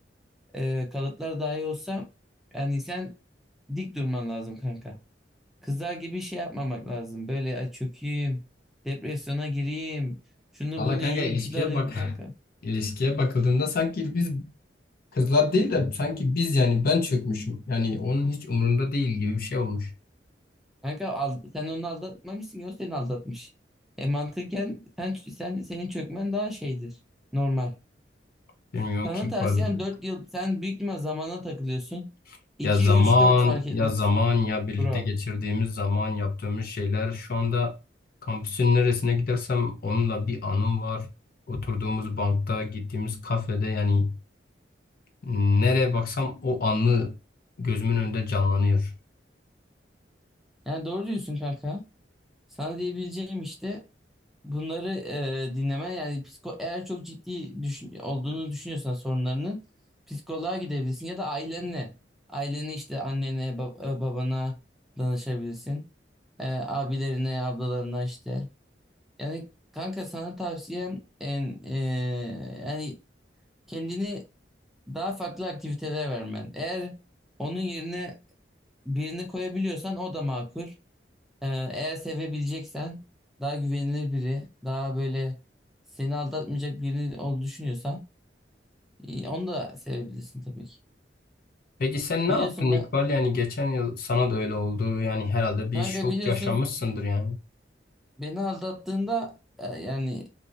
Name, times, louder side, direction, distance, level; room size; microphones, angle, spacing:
voice 1, 0.5-2.0 2.5-3.1 3.7-5.0 5.6-8.4 8.8-10.2 10.5-12.3 20.8-23.5 24.0-27.0 27.3-27.8 29.0-32.1 32.6-33.9 34.8-35.1 50.7-51.8 52.6-53.8 54.4-59.6 60.1-61.9 62.3-64.6 65.0-65.8 66.4-68.5 69.2-69.5 69.7-73.0 73.7-74.2 74.9-77.0 77.4-78.2 78.9-80.8 81.4-83.0 83.4-85.4 86.0-88.1 89.0-90.8 92.3-92.8 95.7-96.6 98.2-100.3, left 1 dB, ahead, 0.5 m, -31 dB
voice 2, 10.8-12.1 12.6-14.5 15.1-19.9 28.7-29.7 32.6-37.8 38.2-41.1 41.5-44.2 45.3-47.2 47.6-48.9 91.8-97.4, left 4 dB, 55° left, 0.5 m, -25 dB
2.5 x 2.0 x 2.4 m
head